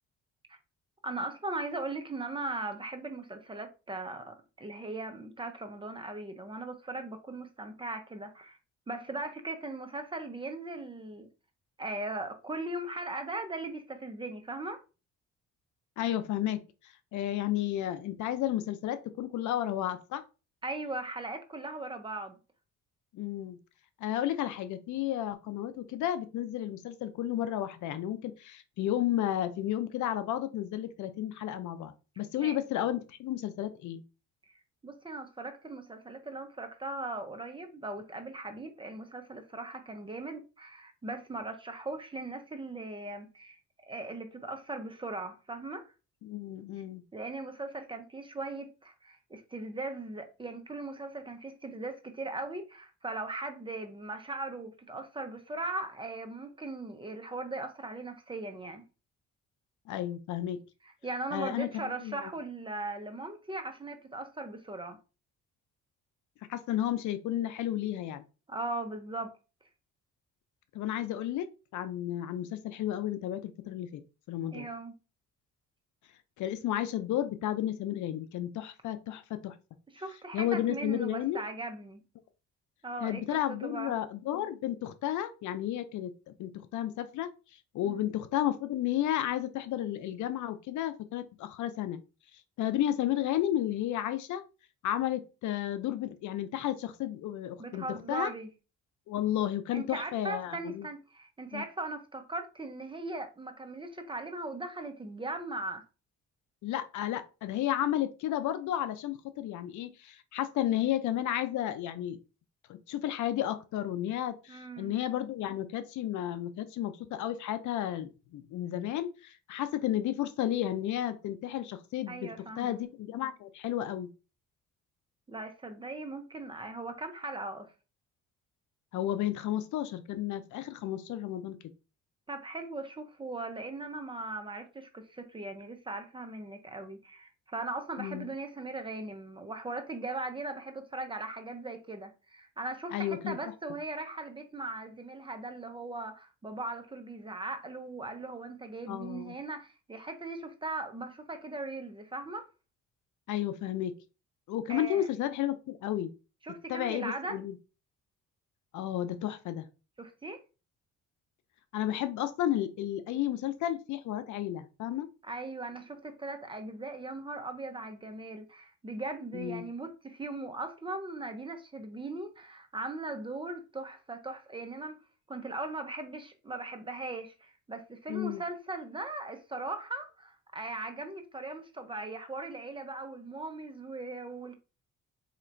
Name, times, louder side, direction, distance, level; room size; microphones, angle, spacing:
voice 1, 1.0-8.6 8.9-11.3 11.8-14.8 20.6-22.4 32.3-32.6 34.5-43.6 43.9-45.9 47.1-58.8 60.8-65.0 68.5-69.3 74.5-74.9 79.9-82.0 82.8-83.9 87.8-88.1 97.6-98.5 99.7-105.8 114.5-114.9 122.1-122.8 125.3-127.7 132.3-152.5 154.7-155.1 156.4-157.4 160.0-160.4 165.2-175.0 175.3-184.6, right 2 dB, 15° right, 0.6 m, -39 dB
voice 2, 16.0-16.6 17.1-20.2 23.1-23.6 24.0-34.0 46.2-47.0 59.9-60.6 61.3-62.3 66.5-68.2 70.7-74.0 74.3-74.7 76.4-79.6 80.3-81.4 83.0-87.3 87.7-92.0 92.6-94.4 94.8-98.3 99.1-100.9 101.5-101.6 106.6-112.2 112.7-124.1 128.9-131.6 138.0-138.3 142.9-143.4 148.9-149.3 153.3-153.9 154.5-156.1 156.7-157.5 158.7-159.6 161.7-165.1 169.3-169.6 178.1-178.4, left 12 dB, 75° left, 0.5 m, -32 dB
4.2 x 2.9 x 2.5 m
cardioid pair, 90°, 30 cm